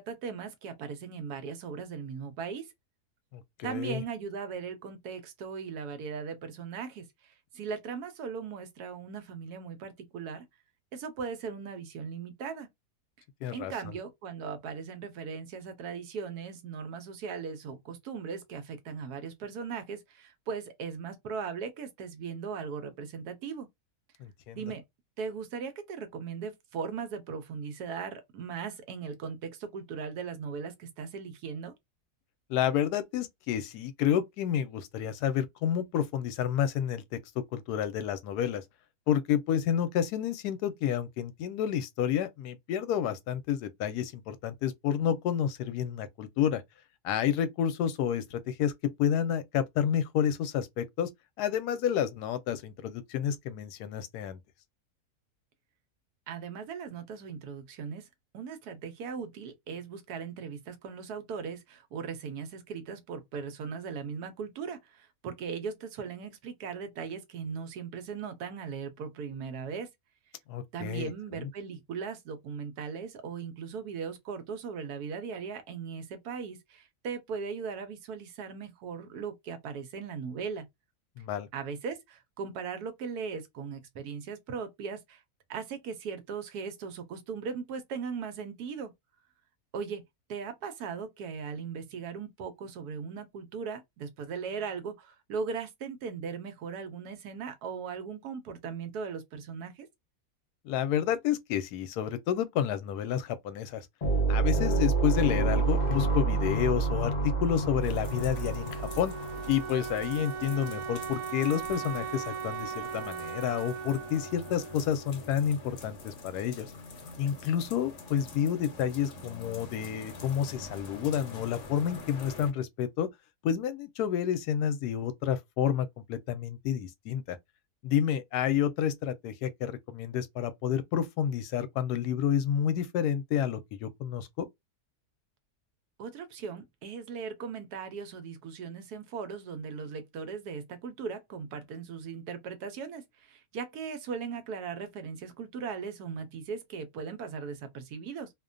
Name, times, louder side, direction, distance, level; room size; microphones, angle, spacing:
voice 1, 0.0-2.7 3.6-10.4 10.9-12.7 13.5-23.7 24.5-24.8 25.2-31.7 56.3-58.1 58.3-69.9 70.7-80.7 81.5-85.2 85.5-88.9 89.7-90.0 90.3-99.9 136.0-148.3, right 6 dB, 85° right, 1.2 m, -38 dB
voice 2, 3.3-4.0 13.4-13.7 24.2-24.6 32.5-38.6 39.1-46.6 47.0-51.1 51.4-54.4 70.5-71.5 81.2-81.5 100.6-103.9 104.3-109.1 109.5-116.7 117.2-123.1 123.4-127.4 127.8-134.5, left 9 dB, 85° left, 1.1 m, -30 dB
sound 1, 104.0-110.5, right 3 dB, 45° left, 0.6 m, -28 dB
Wind instrument woodwind instrument, 107.2-115.9, right 7 dB, 70° right, 1.0 m, -39 dB
sound 2, 107.8-122.5, left 3 dB, 60° left, 1.0 m, -46 dB
2.8 x 2.2 x 2.4 m
omnidirectional pair, 1.6 m